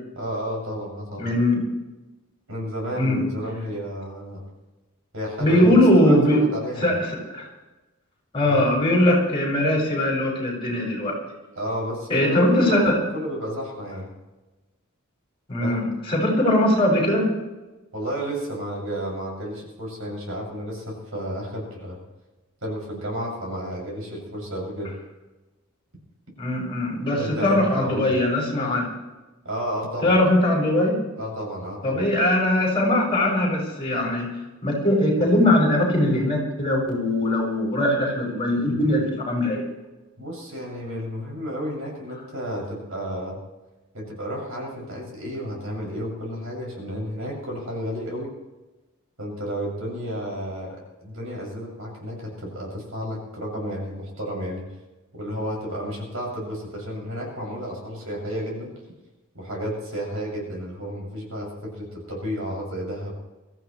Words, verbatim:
اه اه طبعا، اه طبعا. من من زمان، من مم. زمان هي هي حلوة، والناس كلها بيقولوا اتعودت بي... س... عليها. س... اه بيقول لك مراسي بقى اللي واكله الدنيا دلوقتي. اه بس إيه طب انت س... كله كله بيبقى زحمة يعني. مم. فاهم. سافرت بره مصر قبل كده؟ والله لسه ما جا ما جاليش الفرصة يعني، عشان عارف إن لسه في آخر ترم في الجامعة، فما جاليش الفرصة قبل كده. مم. بس أنت تعرف أنت عن قول لي. دبي، انا اسمع عن. اه اه طبعا. تعرف انت عن دبي؟ اه طبعا اه طب طبعا. ايه، انا سمعت عنها بس يعني ما تك- كلمنا عن الاماكن اللي هناك كده، ولو رايح رحله دبي ايه الدنيا هتبقى عامله ايه؟ بص يعني المهم أوي هناك إن أنت تبقى أنت تبقى رايح عارف أنت عايز إيه وهتعمل إيه وكل حاجة، عشان لأن هناك كل حاجة غالية أوي. فأنت لو الدنيا الدنيا أزدت معاك هناك، هتبقى تدفع لك رقم يعني محترم يعني، واللي هو هتبقى مش هتعرف تتبسط، عشان هناك معمولة أسعار سياحية جدا وحاجات سياحية جدا، اللي هو مفيش بقى فكرة الطبيعة زي دهب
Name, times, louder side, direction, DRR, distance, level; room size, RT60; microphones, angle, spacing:
voice 1, 0.2-1.3 2.5-4.4 5.1-7.0 8.4-8.7 11.6-14.1 15.6-15.9 17.9-22.0 22.6-25.0 27.2-28.1 29.4-30.1 31.2-32.0 40.2-43.4 43.9-48.3 49.2-54.6 55.1-58.7 59.3-63.1, equal, 70° right, -1 dB, 7.0 m, -32 dB
voice 2, 1.2-1.6 2.9-3.2 5.4-6.4 6.8-6.9 7.3-7.5 8.3-11.1 12.1-13.0 15.5-17.3 26.4-28.9 30.0-31.0 31.8-34.3 34.6-39.6, left 1 dB, 25° left, -2 dB, 6.7 m, -20 dB
23.0 x 15.0 x 3.3 m, 1.1 s
head